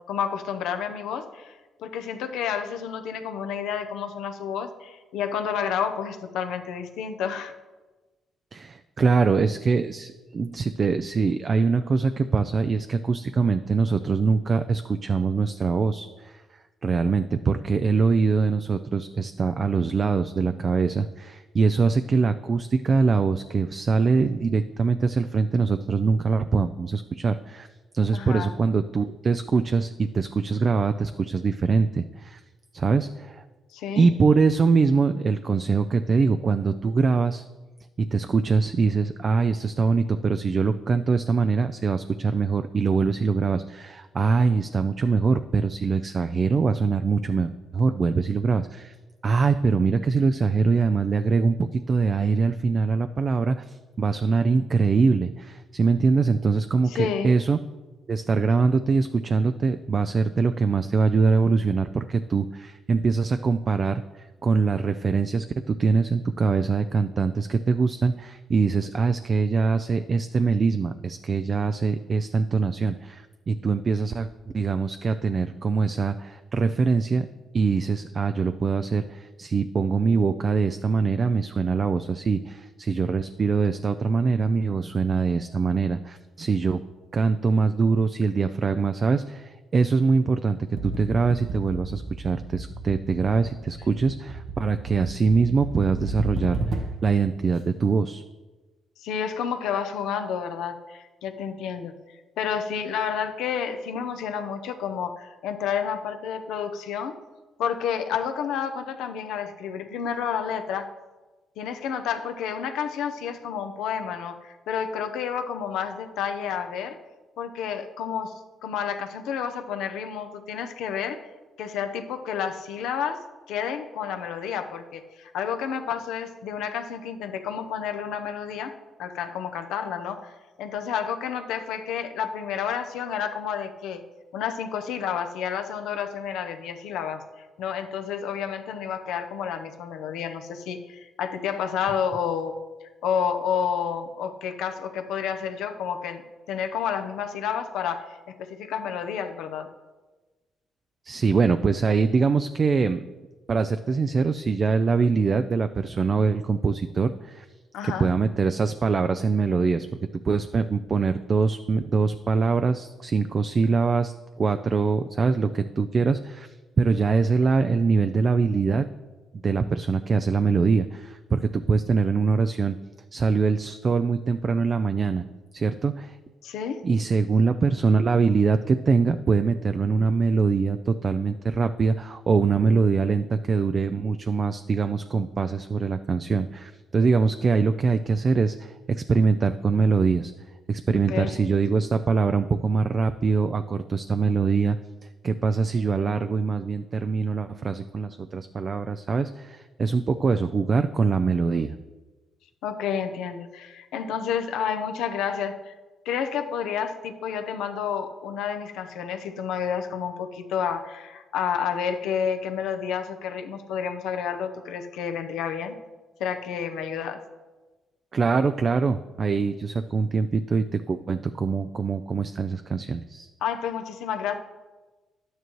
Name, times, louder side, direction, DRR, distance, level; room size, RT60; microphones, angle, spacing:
voice 1, 0.1-7.5 28.1-28.5 33.7-34.1 56.9-57.3 99.0-101.9 102.4-107.1 107.6-110.9 111.6-117.0 117.4-121.2 121.6-128.7 129.0-130.3 130.6-134.0 134.3-137.2 137.6-142.6 143.0-146.2 146.5-149.7 157.7-158.1 176.4-176.8 190.9-191.4 202.6-205.7 206.1-215.8 216.2-217.2 223.4-224.4, left 7 dB, 90° left, 7 dB, 0.7 m, -30 dB
voice 2, 8.5-16.4 16.8-27.7 27.9-32.4 32.7-33.4 34.0-37.4 38.0-48.9 49.2-57.6 58.1-74.3 74.5-77.3 77.5-86.8 87.1-96.6 97.0-98.2 151.0-153.0 153.5-157.5 157.8-159.9 160.2-164.1 164.4-168.9 169.3-172.8 173.1-175.2 175.5-176.2 176.8-190.3 190.7-194.8 195.2-201.8 218.1-223.3, right 4 dB, 40° right, 10 dB, 0.4 m, -23 dB
sound 1, 90.8-97.1, right 2 dB, 70° right, 0.9 m, -33 dB
11.0 x 9.3 x 3.1 m, 1.2 s
cardioid pair, 90°, 0 cm